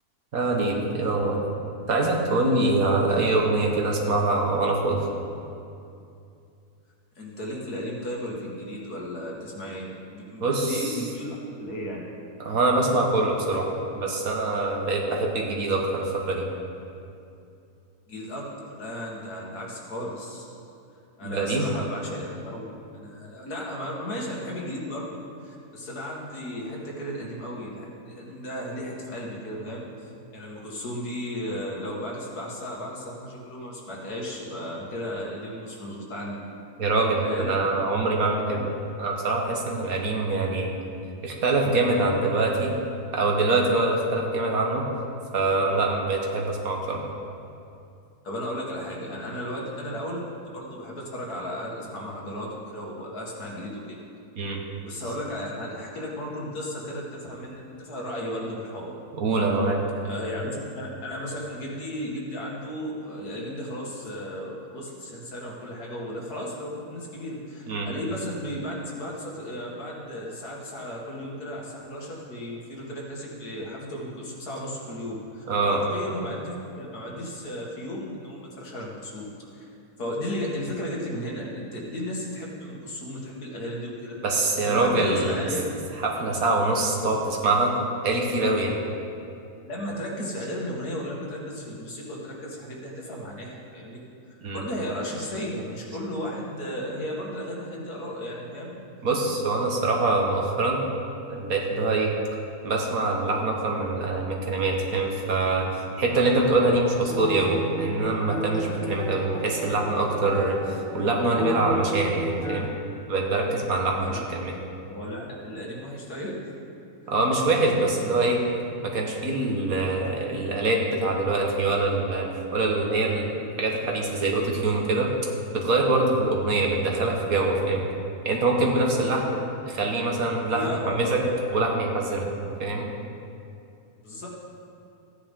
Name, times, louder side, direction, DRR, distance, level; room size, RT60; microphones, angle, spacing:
voice 1, 0.3-1.5 1.9-5.1 10.4-11.0 12.4-13.7 13.9-16.4 21.2-21.7 36.8-38.6 39.0-40.7 41.2-42.7 43.1-44.9 45.3-47.0 54.4-54.6 59.2-59.8 67.7-67.9 75.5-75.8 84.2-85.4 86.0-87.7 88.0-88.7 94.4-94.6 99.0-100.9 101.3-102.1 102.6-105.7 106.0-110.6 110.9-112.7 113.1-114.5 117.1-118.4 118.8-125.1 125.5-127.8 128.2-129.2 129.7-131.2 131.5-132.3 132.6-132.9, right 2 dB, 65° right, 0 dB, 1.8 m, -24 dB
voice 2, 2.9-3.2 7.2-12.0 18.1-20.5 21.2-36.4 37.2-37.6 38.5-38.7 48.2-50.2 50.5-54.0 54.9-59.0 60.0-79.2 79.5-79.7 80.0-84.1 84.6-85.8 89.7-94.0 94.2-98.8 113.9-114.3 114.9-116.4 130.5-131.3 134.0-134.3, equal, 80° left, -3 dB, 2.4 m, -34 dB
sound 1, 107.1-112.7, right 1 dB, 5° left, 0.9 m, -33 dB
14.5 x 9.6 x 3.7 m, 2.6 s
omnidirectional pair, 1.6 m